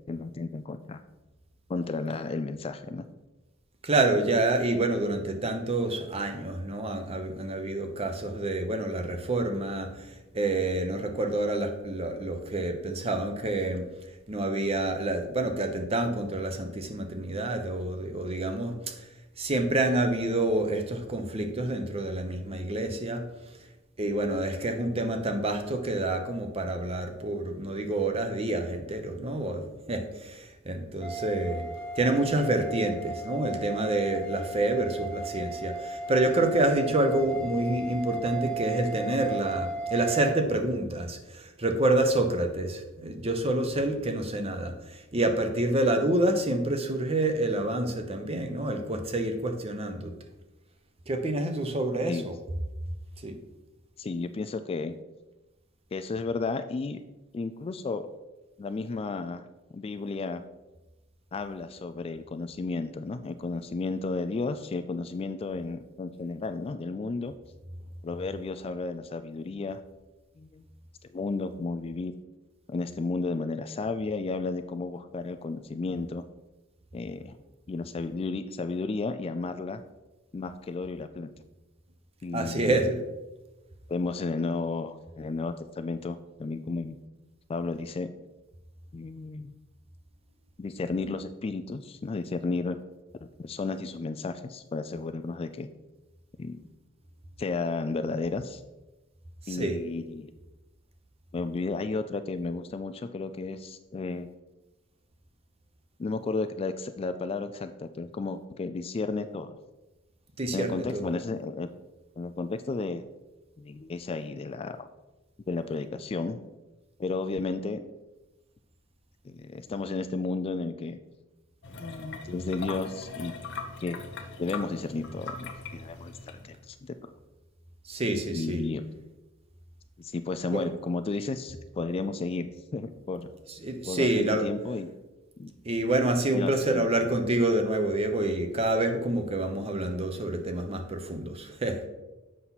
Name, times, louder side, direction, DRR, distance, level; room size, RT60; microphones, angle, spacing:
voice 1, 0.1-1.0 1.7-3.0 52.1-52.3 54.0-54.9 55.9-57.0 57.3-58.1 58.6-59.4 59.7-60.4 61.3-67.3 68.0-69.8 70.4-70.6 71.1-72.1 72.7-76.2 76.9-77.4 77.7-79.8 80.3-81.3 82.2-82.8 83.9-87.0 87.5-88.1 88.9-89.5 90.6-92.8 93.4-95.7 96.4-96.6 97.4-98.6 99.5-100.3 101.3-104.3 106.0-109.6 110.5-111.7 112.2-113.0 113.6-114.9 115.5-116.5 117.0-117.8 119.2-121.0 121.8-123.3 123.8-124.1 124.4-126.1 126.4-126.9 128.3-128.8 130.0-133.3 133.8-134.9 135.4-135.5 136.3-136.9, left 3 dB, 30° left, 9 dB, 0.3 m, -33 dB
voice 2, 3.8-13.9 14.3-19.1 19.4-23.3 24.0-31.7 32.0-50.1 51.1-52.3 53.2-53.4 82.3-83.0 99.5-99.8 110.4-111.0 127.8-128.6 130.5-130.6 133.6-134.5 135.6-141.8, right 2 dB, 30° right, 6 dB, 0.8 m, -28 dB
sound 1, 31.0-40.3, right 3 dB, 5° left, 0.8 m, -35 dB
sound 2, 121.6-126.6, left 4 dB, 60° left, 0.9 m, -40 dB
7.7 x 5.7 x 4.0 m, 1.1 s
head